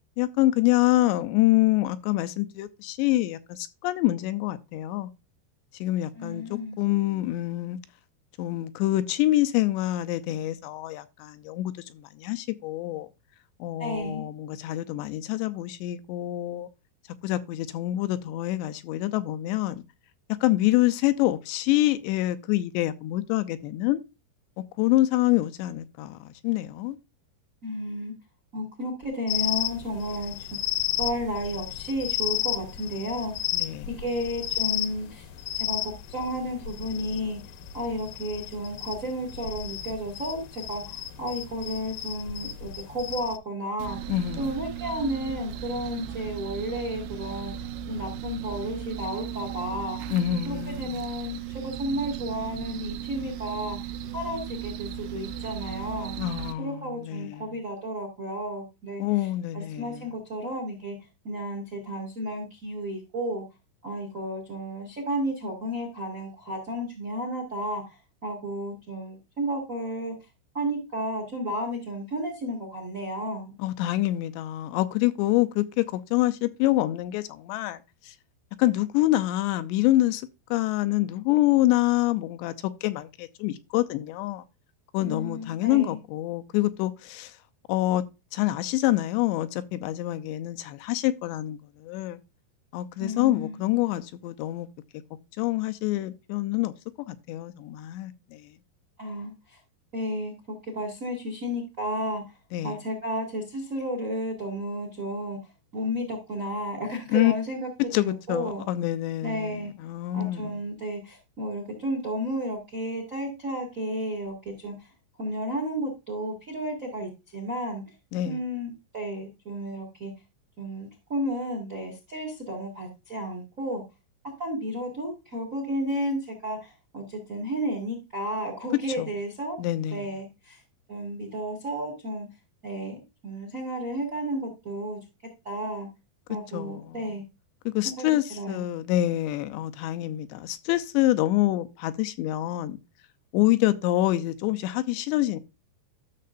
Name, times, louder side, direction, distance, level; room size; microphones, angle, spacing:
voice 1, 0.2-5.1 5.8-7.8 8.4-13.1 13.6-16.7 17.2-19.8 20.4-24.0 24.8-27.0 33.5-33.9 44.1-44.5 50.1-51.0 56.2-57.5 59.0-60.1 73.6-78.1 78.6-80.2 80.5-84.4 84.9-87.3 87.7-88.0 88.3-92.2 92.7-94.7 95.4-96.7 97.1-98.5 102.5-102.8 107.1-107.3 107.9-110.6 118.1-118.4 129.0-129.1 129.6-130.1 136.5-137.1 137.7-142.8 143.3-145.4, left 16 dB, 90° left, 2.9 m, -26 dB
voice 2, 6.1-6.8 13.8-14.2 27.6-28.1 28.5-30.5 31.0-33.3 34.0-35.3 35.5-37.4 37.7-44.0 44.4-50.0 50.4-56.1 56.6-60.9 61.2-63.4 63.8-70.1 70.5-73.6 85.0-86.0 93.0-93.6 99.0-99.6 99.9-102.2 102.6-105.4 105.7-107.7 108.0-108.6 109.2-109.7 110.1-114.7 115.2-117.8 118.2-120.1 120.6-123.8 124.4-129.6 129.9-130.6 130.9-132.3 132.6-133.0 133.2-135.0 135.4-135.9 136.3-137.2 138.0-138.6, equal, 45° right, 1.0 m, -32 dB
sound 1, 29.3-43.4, left 14 dB, 75° left, 2.2 m, -33 dB
sound 2, 43.8-56.5, right 9 dB, 80° right, 2.6 m, -36 dB
13.0 x 6.6 x 2.5 m
omnidirectional pair, 5.0 m